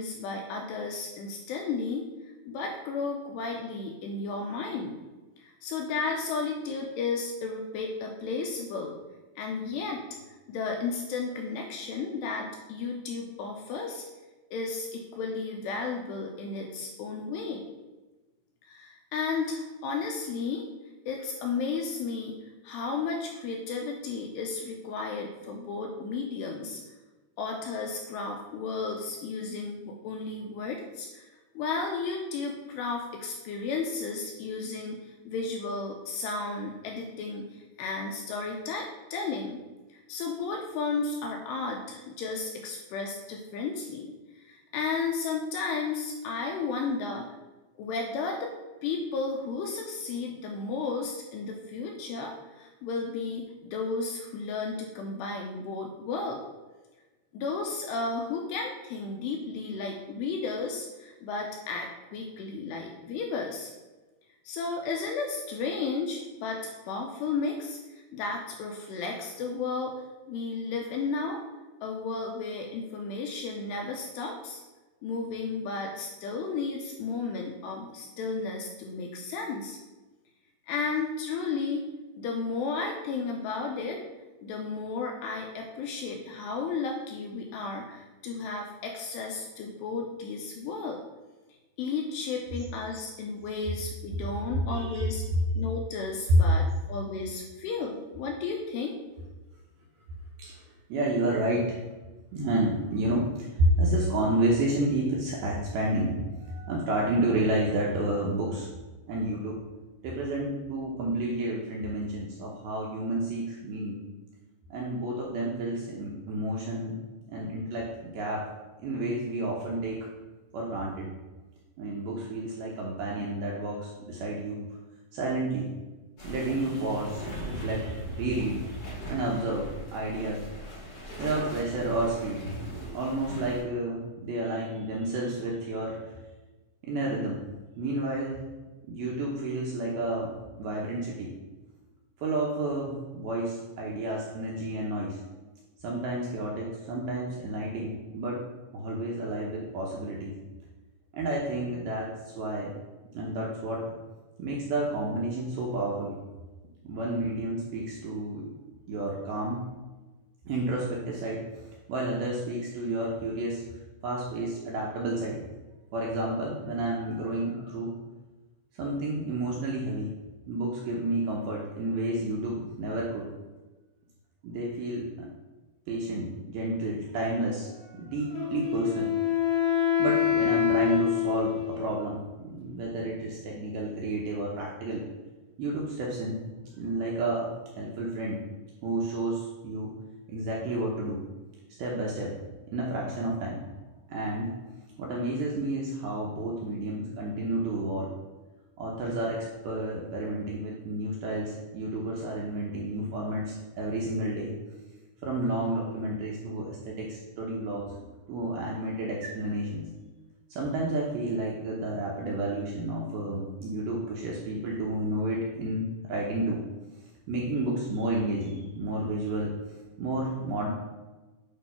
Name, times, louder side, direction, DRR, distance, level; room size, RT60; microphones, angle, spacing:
voice 1, 0.0-5.0 5.4-8.9 9.4-14.0 14.5-17.6 18.6-20.7 21.1-22.4 22.6-26.8 27.4-39.6 39.9-47.3 47.8-48.5 48.8-56.5 57.3-63.7 64.4-70.0 70.3-71.4 71.8-74.6 75.0-79.8 80.7-81.9 82.1-84.0 84.4-91.0 91.8-95.2 95.6-99.0, left 4 dB, 85° left, 1 dB, 2.5 m, -33 dB
voice 2, 94.7-95.1 96.3-96.4 100.4-100.6 100.9-101.8 102.3-108.7 109.1-109.6 110.0-114.0 114.7-117.0 117.3-118.5 118.8-120.1 120.5-121.1 121.8-124.7 125.1-125.7 126.2-130.4 131.2-132.4 132.9-136.0 136.8-137.4 137.8-138.4 138.8-140.3 140.6-141.3 142.2-145.2 145.8-148.4 148.7-150.3 151.1-152.1 152.4-152.7 153.1-153.9 154.4-156.1 156.8-158.5 158.9-159.6 160.5-161.4 161.9-163.6 164.0-165.4 165.9-168.0 168.8-170.1 170.5-173.3 174.4-175.3 175.9-179.1 180.0-185.1 185.6-186.4 186.7-188.4 188.8-189.9 190.3-191.2 191.8-192.3 192.7-193.6 194.1-194.6 195.0-198.1 198.8-204.5 205.2-207.9 208.3-209.8 210.5-216.6 217.3-219.6 220.0-220.7, right 1 dB, 80° right, -3 dB, 2.2 m, -30 dB
Sea (swirl), 126.2-133.6, equal, 45° left, 1.5 m, -39 dB
Wind instrument woodwind instrument, 178.3-181.9, left 11 dB, 65° left, 3.4 m, -26 dB
8.5 x 3.0 x 5.5 m, 1.2 s
omnidirectional pair, 5.3 m